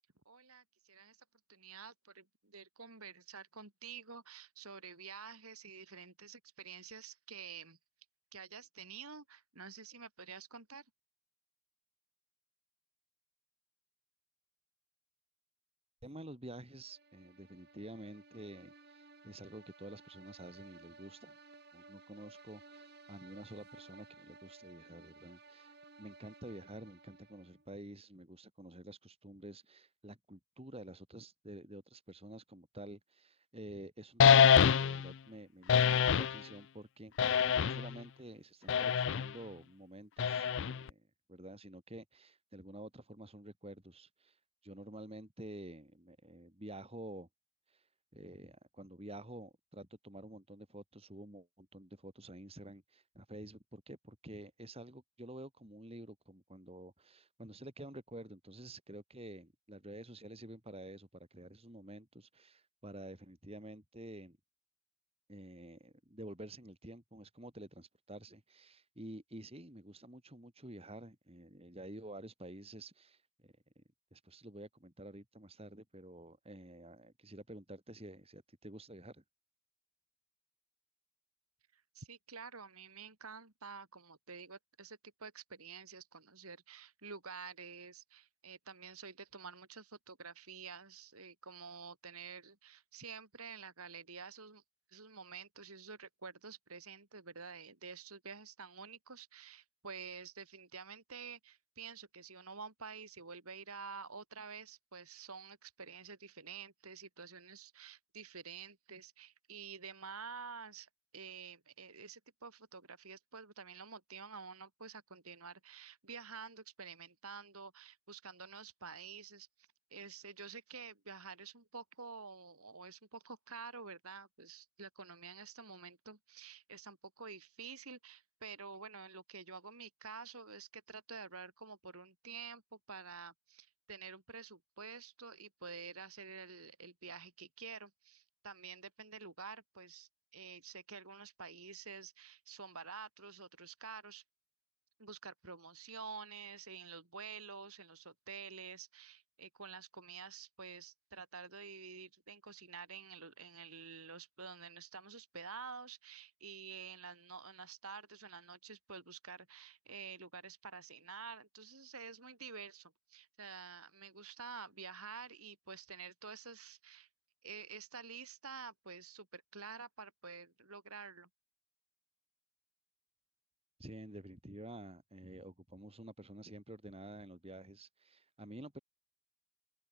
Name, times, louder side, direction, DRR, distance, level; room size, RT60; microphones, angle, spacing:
voice 1, 0.3-1.2 1.5-7.8 8.3-10.9 81.7-94.6 94.9-119.5 119.9-144.2 145.0-167.1 167.4-171.3, right 5 dB, 85° right, 3.5 m, -49 dB
voice 2, 16.0-21.4 21.7-44.4 44.6-47.3 47.7-47.8 48.1-64.4 65.3-73.8 74.1-79.2 173.8-178.8, right 1 dB, 25° right, 3.0 m, -50 dB
sound 1, 16.7-27.7, right 3 dB, 45° right, 4.0 m, -58 dB
sound 2, 34.2-35.1 35.7-36.4 37.2-37.9 38.7-39.3 40.2-40.9, left 7 dB, 55° left, 0.4 m, -26 dB
open air
head